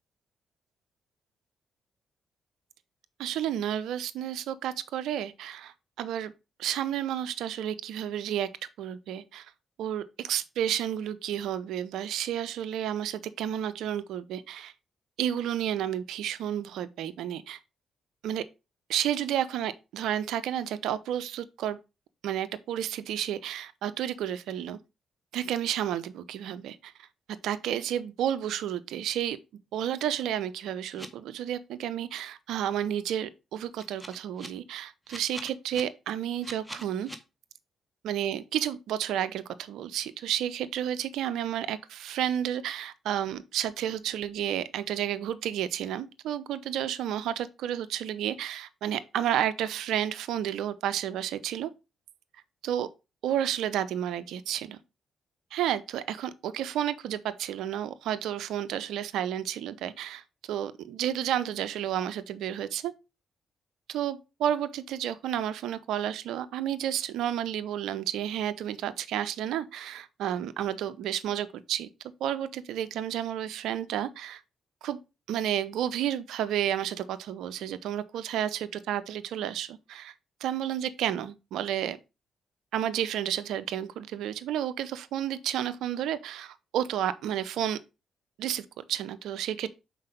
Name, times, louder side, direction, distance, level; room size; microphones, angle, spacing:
voice 1, 3.2-6.3 6.6-8.5 8.8-9.5 9.8-14.7 15.2-17.6 18.2-18.4 18.9-21.8 22.2-24.8 25.3-26.9 27.4-29.4 29.7-37.1 38.0-51.7 52.6-52.9 53.2-54.8 55.5-62.9 63.9-71.9 72.2-74.4 74.8-75.0 75.3-80.1 80.4-82.0 82.7-87.8 88.4-89.7, right 10 dB, 75° right, 0.6 m, -31 dB
sound 1, 30.9-31.1 33.8-34.5 35.1-35.8 36.4-37.2, equal, ahead, 1.4 m, -41 dB
5.6 x 4.6 x 5.0 m
hypercardioid pair, 45°, 0 cm